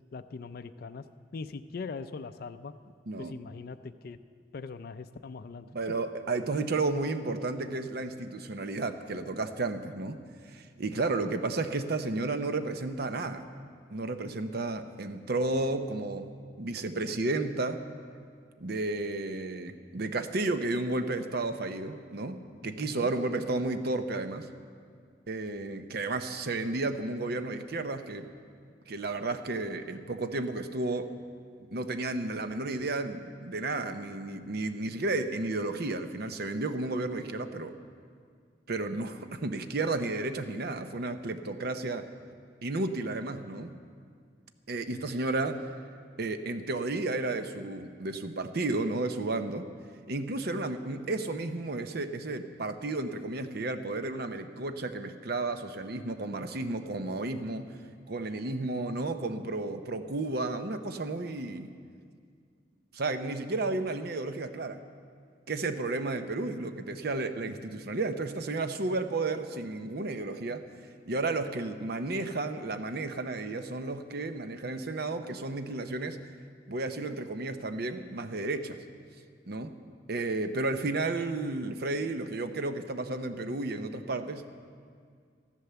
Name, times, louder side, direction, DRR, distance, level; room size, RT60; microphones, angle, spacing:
voice 1, 0.1-1.1 1.3-2.7 3.2-4.2 4.5-5.7 10.9-11.0 22.6-23.1 45.0-45.1, left 4 dB, 55° left, 9 dB, 0.4 m, -41 dB
voice 2, 5.7-10.2 10.5-13.5 13.9-16.3 16.6-17.8 18.6-24.5 25.3-28.3 28.9-31.2 31.7-37.7 38.7-42.1 42.6-43.7 44.7-45.7 46.2-49.7 50.1-57.7 58.1-61.7 62.9-64.8 65.5-70.6 71.0-76.2 76.7-78.8 79.5-79.8 80.1-84.5, right 2 dB, 60° right, 8 dB, 0.8 m, -32 dB
13.5 x 11.5 x 6.9 m, 2.1 s
head